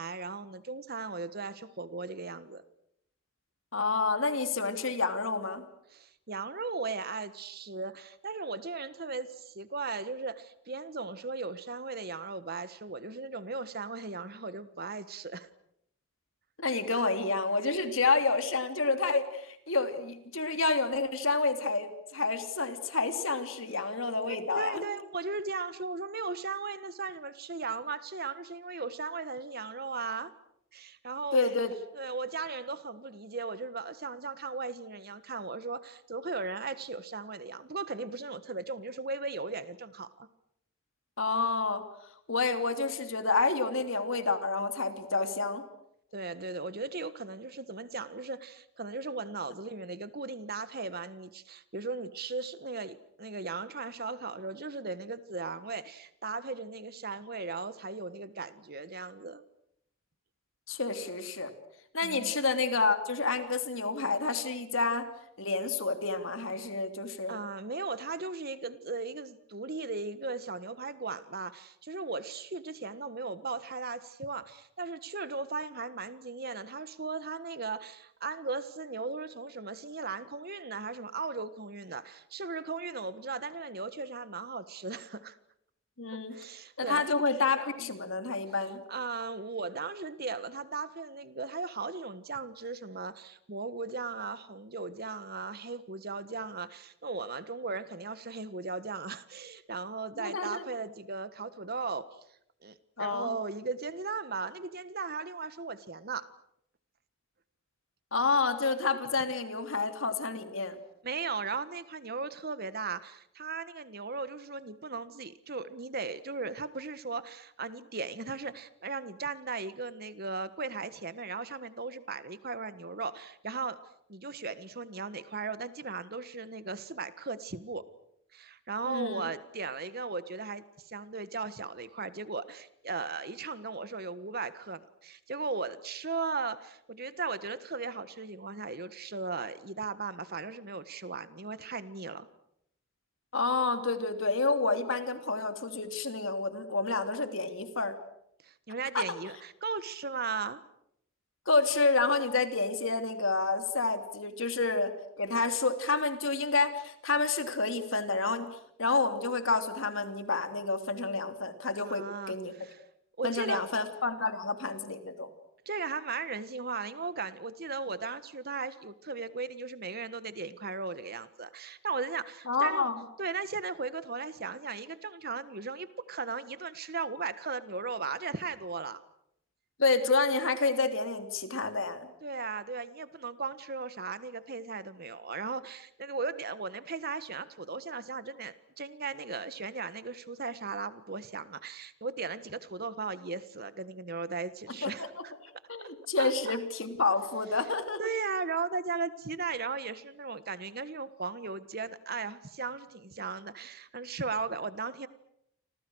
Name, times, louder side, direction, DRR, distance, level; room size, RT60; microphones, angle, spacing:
voice 1, 0.0-2.6 5.9-15.5 24.2-30.3 30.7-31.6 31.9-40.3 46.1-59.4 62.0-62.3 67.3-85.3 86.3-87.1 88.9-102.1 102.6-106.3 111.0-123.8 124.1-127.8 128.3-142.3 148.4-150.6 161.8-162.8 163.2-163.6 165.6-172.9 173.2-179.0 182.2-195.3 196.2-196.3 198.0-205.1, right 4 dB, 50° right, 15 dB, 1.5 m, -37 dB
voice 2, 3.7-5.7 16.6-24.9 31.3-31.7 41.2-41.8 42.3-45.6 60.7-61.5 61.9-65.1 65.4-67.4 86.0-86.4 86.8-88.8 100.2-100.6 103.0-103.3 108.1-110.8 128.9-129.3 143.3-147.9 148.9-149.0 151.5-154.9 155.2-162.5 163.2-165.3 172.5-173.0 179.8-182.1 194.8-194.9 195.7-198.0, left 3 dB, 85° left, 9 dB, 3.0 m, -29 dB
29.5 x 25.5 x 6.4 m, 0.72 s
head